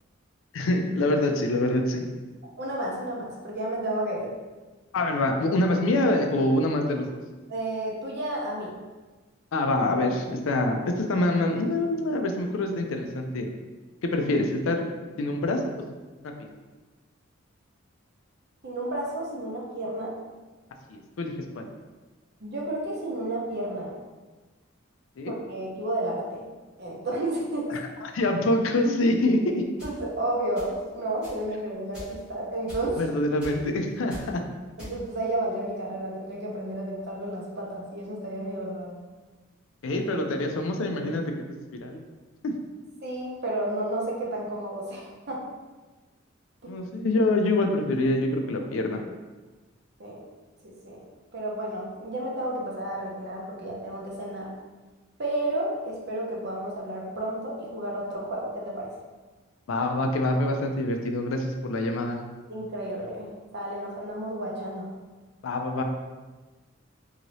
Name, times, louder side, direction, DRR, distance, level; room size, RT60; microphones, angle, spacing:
voice 1, 0.5-2.1 4.9-7.2 9.5-13.5 14.0-14.8 15.2-15.6 16.4-16.5 20.9-21.7 25.2-25.3 28.0-29.5 33.0-34.4 39.8-42.0 42.4-42.5 46.7-49.0 59.7-62.2 65.4-65.8, left 2 dB, 75° left, 4 dB, 0.4 m, -25 dB
voice 2, 2.6-4.3 7.5-8.7 18.6-20.1 22.4-23.9 25.3-26.5 26.8-27.7 29.8-33.0 34.8-39.0 43.0-45.4 46.6-46.7 50.0-50.2 50.6-51.0 51.3-54.5 55.2-58.9 62.5-64.9, right 1 dB, 55° right, -2 dB, 0.7 m, -32 dB
sound 1, 29.8-29.9 30.5-30.9 31.2-31.4 31.9-32.2 32.7-33.0 33.4-33.7 34.1-34.3 34.8-35.2, equal, 5° right, 1.1 m, -41 dB
2.8 x 2.6 x 3.0 m, 1.3 s
head